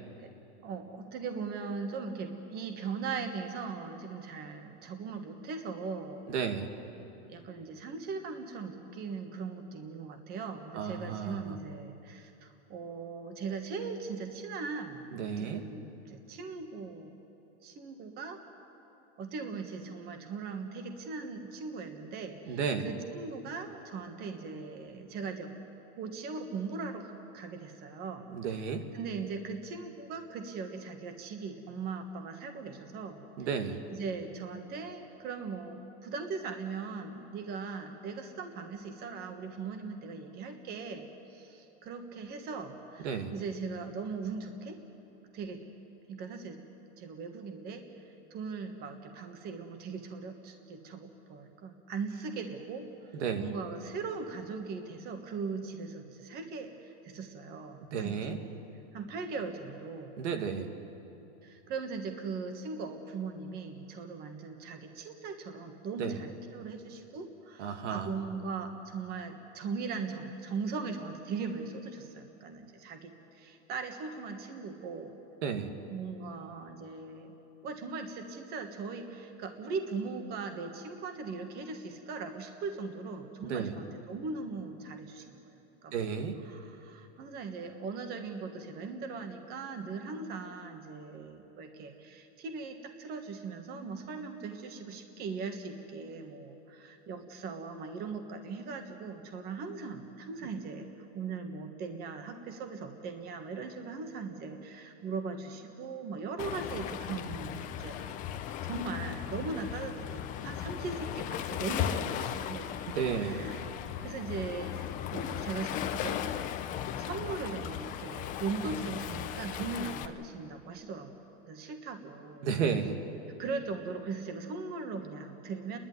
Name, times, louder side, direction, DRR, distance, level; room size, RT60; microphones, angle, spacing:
voice 1, 0.6-6.2 7.3-15.0 15.4-17.1 17.6-18.4 19.2-25.6 26.0-28.3 28.9-33.2 33.9-44.8 45.3-45.6 46.1-46.6 47.0-47.8 48.3-52.9 53.4-58.6 58.9-60.1 61.4-75.1 75.9-77.4 77.6-85.4 85.8-86.1 86.4-100.9 101.1-113.7 114.0-116.5 117.0-121.1 121.5-122.5 123.4-125.8, right 4 dB, 25° right, 6 dB, 1.5 m, -39 dB
voice 2, 6.3-6.7 10.8-11.6 15.1-15.7 22.5-22.9 28.3-28.9 33.4-33.8 43.0-43.3 53.2-53.5 57.9-58.4 60.2-60.7 66.0-66.2 67.6-68.1 75.4-75.7 83.4-83.8 85.9-86.4 112.9-113.5 122.4-123.0, right 6 dB, 90° right, 6 dB, 2.1 m, -33 dB
Waves surf, 106.4-120.1, left 10 dB, 25° left, 0.6 m, -37 dB
29.5 x 11.5 x 9.4 m, 3.0 s
supercardioid pair, 165°, 34 cm